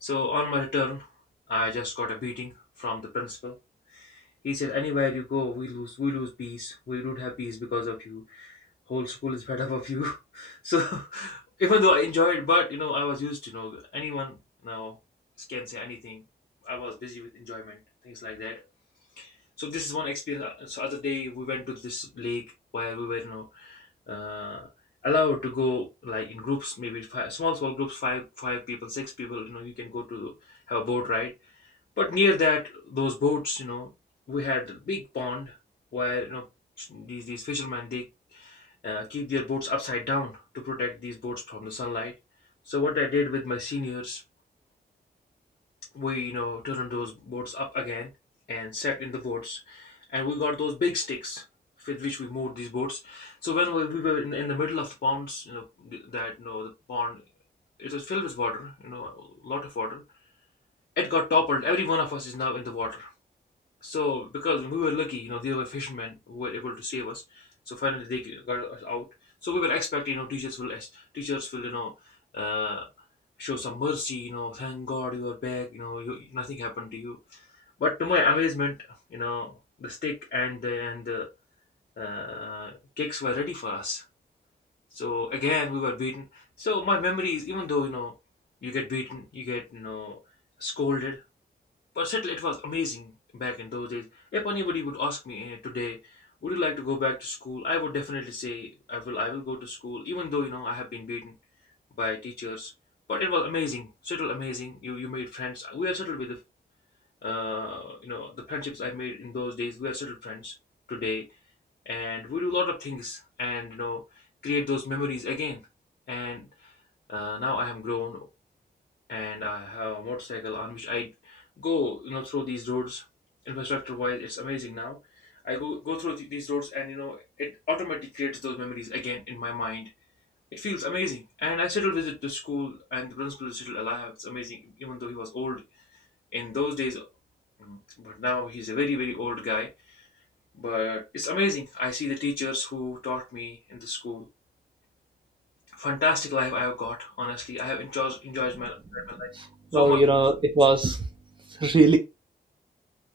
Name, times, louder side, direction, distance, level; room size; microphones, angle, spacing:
voice 1, 0.0-1.1 1.5-3.6 3.9-14.4 14.6-14.9 15.5-16.2 16.6-18.6 19.2-19.3 19.6-22.4 22.7-24.7 25.0-31.7 32.0-33.9 34.3-35.6 35.9-36.4 36.8-38.0 38.3-42.1 42.7-44.2 45.9-48.1 48.5-51.4 51.8-57.2 57.8-60.0 61.0-63.1 63.8-69.1 69.4-72.9 73.4-77.5 77.8-78.8 79.1-81.3 82.0-84.0 84.9-88.1 88.6-90.2 90.6-91.2 91.9-101.3 102.0-102.7 103.1-106.4 107.2-110.5 110.9-111.2 111.9-115.6 116.1-116.7 117.1-118.3 119.1-123.0 123.4-129.9 130.5-135.6 136.3-137.1 137.6-140.1 140.5-144.3 145.7-149.3 149.7-150.0, left 3 dB, 60° left, 0.7 m, -30 dB
voice 2, 149.7-151.0 151.6-152.0, right 2 dB, 30° right, 0.4 m, -19 dB
2.3 x 2.0 x 2.8 m
wide cardioid pair, 160°, 18 cm